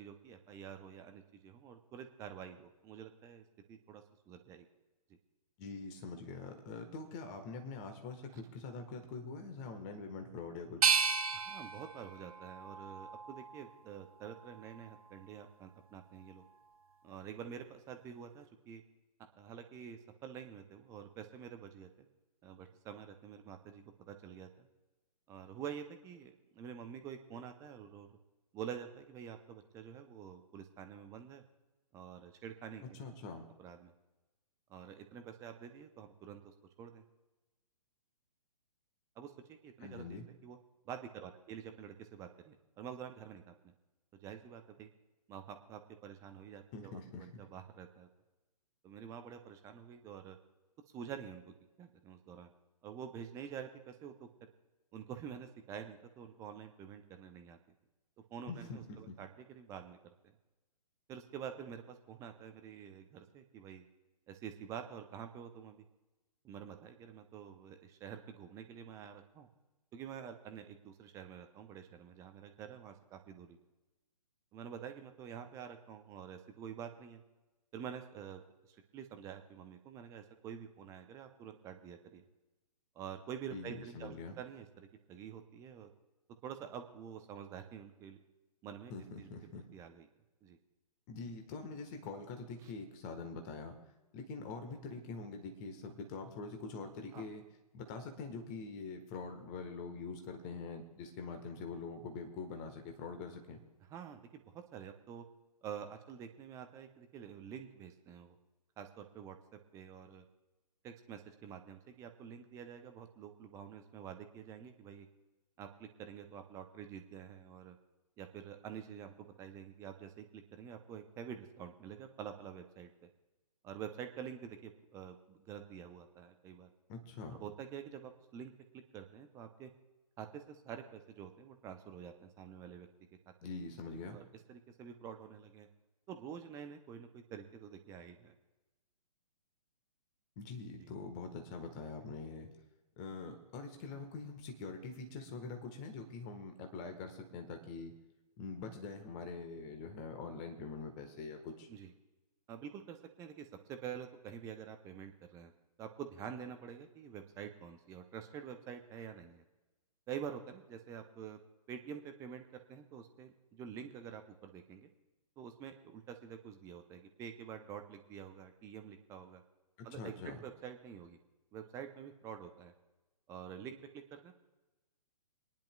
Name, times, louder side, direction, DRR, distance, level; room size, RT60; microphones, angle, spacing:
voice 1, 0.0-4.7 8.3-8.4 11.3-16.5 17.0-18.8 19.3-22.1 22.4-24.7 25.3-28.1 28.5-31.4 31.9-32.8 33.6-33.9 34.7-37.0 39.2-40.6 40.8-43.7 44.1-44.9 45.3-48.1 48.8-50.4 50.9-52.5 52.8-54.3 54.9-57.6 58.3-60.0 61.1-63.9 64.3-65.8 66.4-69.5 69.9-73.6 74.5-77.2 77.7-78.4 78.7-82.3 82.9-85.9 86.4-88.2 88.6-88.9 89.2-89.3 89.7-90.1 90.4-90.6 92.6-92.7 97.1-97.2 103.9-105.2 105.6-108.4 108.8-109.4 109.7-110.2 110.8-115.1 115.6-117.8 118.2-122.9 123.6-126.7 127.3-129.7 130.2-132.9 134.1-134.2 134.5-135.7 136.1-138.3 140.8-140.9 151.7-151.9 152.5-155.5 155.8-159.4 160.1-161.4 161.7-164.9 165.4-169.4 169.8-171.2 171.5-172.7 173.3-174.3, right 8 dB, 15° right, 7 dB, 0.8 m, -48 dB
voice 2, 5.6-10.9 32.8-33.5 39.8-40.3 46.7-47.4 58.5-59.2 83.5-84.3 88.9-89.6 91.1-93.8 94.1-97.4 97.7-103.6 126.9-127.4 133.4-134.2 140.4-142.5 143.0-147.9 148.4-151.7 169.8-170.4, left 4 dB, 25° left, 5 dB, 1.5 m, -44 dB
sound 1, 10.8-13.7 14.3-15.1, right 5 dB, 60° right, 1.1 m, -34 dB
27.5 x 10.5 x 2.4 m, 1.1 s
figure-of-eight pair, 125°, 21 cm